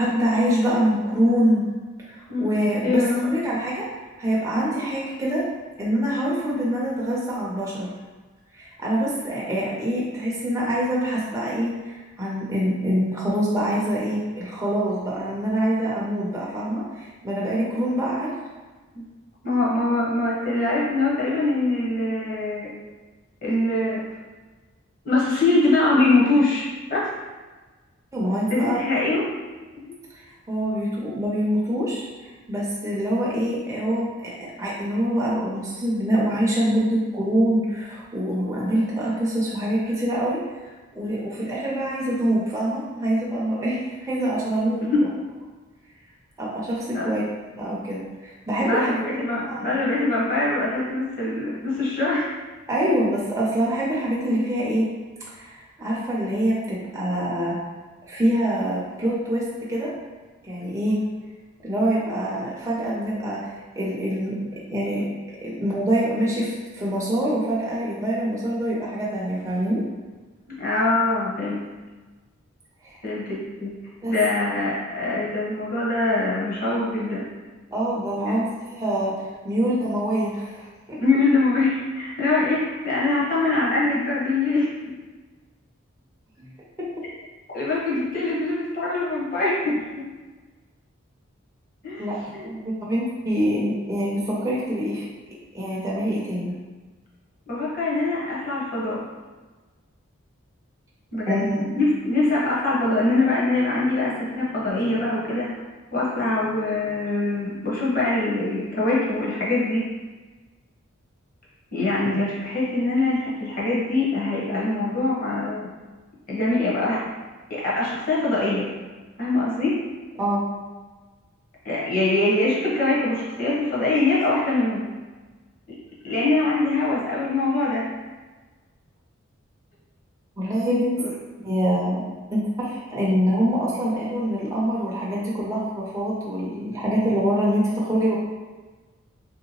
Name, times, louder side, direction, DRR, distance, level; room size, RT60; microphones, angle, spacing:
voice 1, 0.0-1.6 2.1-3.9 4.2-5.4 5.8-7.9 8.5-18.3 28.1-28.8 30.1-34.3 34.6-40.6 41.0-44.9 46.4-47.2 47.5-48.9 49.5-49.8 52.7-54.9 55.3-57.6 58.1-59.9 60.5-61.0 61.6-65.1 65.4-69.8 72.8-73.0 74.0-74.1 77.7-81.0 86.4-86.5 92.0-95.1 95.5-96.5 101.3-101.6 120.2-120.5 130.4-131.0 131.4-132.0 132.3-138.1, equal, 15° right, -6 dB, 0.4 m, -25 dB
voice 2, 2.8-3.3 18.9-19.0 19.4-22.7 23.4-24.0 25.0-27.1 28.5-29.3 29.7-29.9 44.8-45.2 46.9-47.1 48.6-52.3 70.6-71.6 73.0-73.7 74.1-77.2 81.0-84.7 87.5-90.0 91.8-92.1 92.3-92.5 97.5-99.0 101.1-105.5 105.9-109.8 111.7-115.7 116.3-117.0 117.5-118.6 119.2-119.8 121.6-124.8 125.7-125.8 126.0-127.9 131.0-131.1, left 2 dB, 40° left, -6 dB, 0.9 m, -23 dB
3.1 x 2.8 x 2.8 m, 1.3 s
head